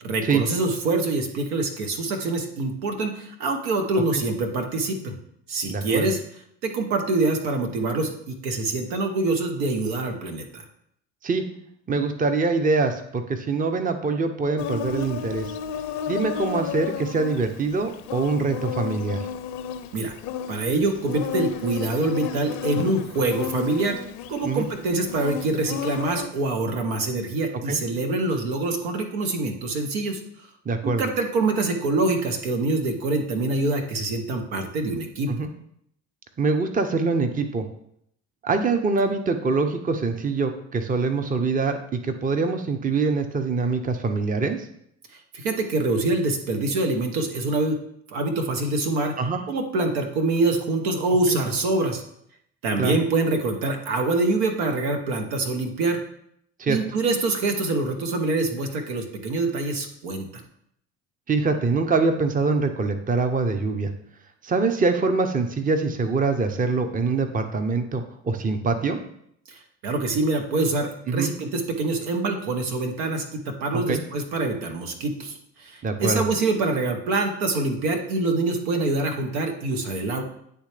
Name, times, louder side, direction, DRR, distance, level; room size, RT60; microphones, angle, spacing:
voice 1, 0.0-5.2 5.5-6.2 6.6-10.6 19.9-20.1 20.5-24.0 24.3-30.2 30.8-35.3 45.1-47.8 48.1-49.1 49.5-52.0 52.6-56.0 56.7-60.4 69.5-80.2, right 2 dB, 75° right, 4 dB, 1.0 m, -25 dB
voice 2, 5.7-6.1 11.2-11.4 11.9-15.5 16.1-19.3 24.4-24.7 27.7-27.8 30.7-31.0 35.3-35.5 36.4-37.7 38.4-44.7 49.2-49.4 52.8-53.0 56.6-56.8 61.3-63.9 64.4-69.0 71.1-71.3 73.7-74.0 75.8-76.2, right 4 dB, 25° right, 7 dB, 0.8 m, -24 dB
Insect, 14.6-26.3, left 8 dB, 70° left, 0.6 m, -33 dB
9.6 x 3.3 x 3.3 m, 0.71 s
hypercardioid pair, 65°, 33 cm